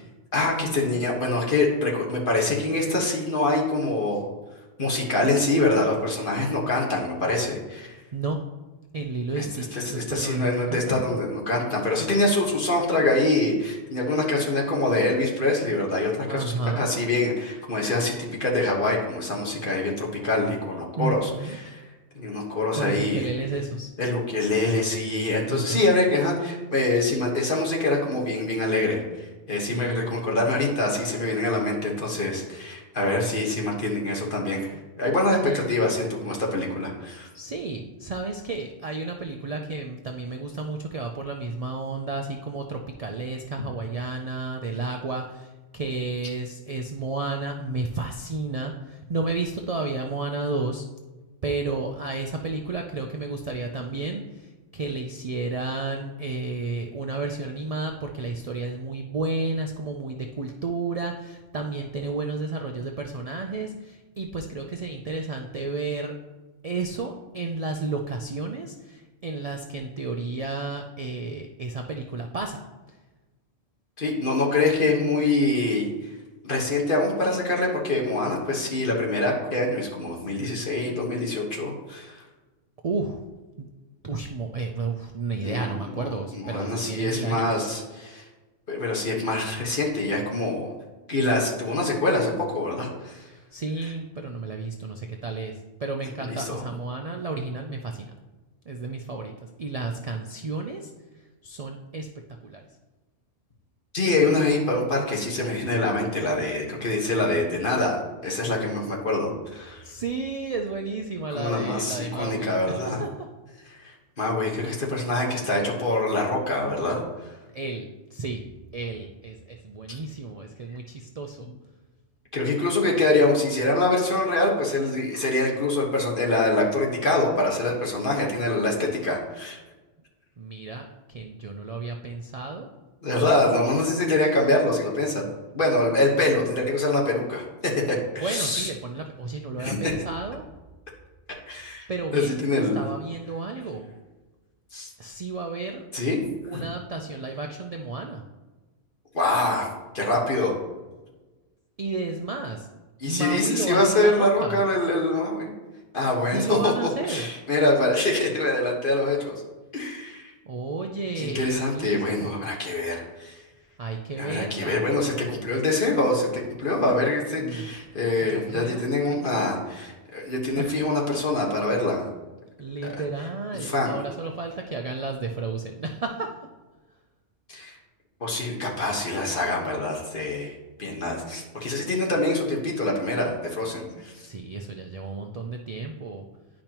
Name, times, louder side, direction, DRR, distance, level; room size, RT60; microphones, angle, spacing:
voice 1, 0.3-4.3 4.8-7.9 9.3-9.4 9.7-21.3 21.6-21.8 22.1-23.3 24.0-37.3 74.0-76.1 76.4-82.2 85.4-88.2 88.7-90.7 91.1-93.3 96.3-96.6 103.9-108.0 108.2-109.8 111.3-113.0 113.7-117.3 122.3-129.6 133.0-135.3 135.5-137.4 137.9-138.7 139.6-140.0 141.5-142.8 144.7-144.9 145.9-146.2 146.5-146.6 149.1-149.7 149.9-150.6 153.0-155.5 155.9-159.3 159.7-160.3 161.2-163.4 164.2-166.3 166.6-172.1 172.9-173.0 173.5-174.0 177.5-177.8 178.2-184.2, left 2 dB, 40° left, -2 dB, 1.5 m, -25 dB
voice 2, 8.9-11.0 16.3-16.9 21.0-21.6 22.7-23.9 25.5-25.9 29.7-30.0 35.4-35.7 37.3-50.8 51.4-66.1 66.6-72.7 82.8-83.2 83.6-83.7 84.0-87.5 93.3-98.1 98.7-99.3 99.6-100.9 101.4-102.1 102.4-102.6 109.8-113.1 117.5-118.4 118.7-121.5 125.1-125.3 130.4-132.7 138.2-140.5 141.6-142.4 142.7-143.9 145.0-145.9 146.5-148.2 151.8-152.7 153.0-154.6 156.3-157.3 160.5-162.4 163.8-164.8 166.7-166.8 167.3-167.7 168.2-168.9 170.6-170.7 172.6-176.3 184.3-186.3, right 3 dB, 70° right, 3 dB, 0.3 m, -32 dB
10.5 x 5.1 x 2.9 m, 1.2 s
omnidirectional pair, 1.4 m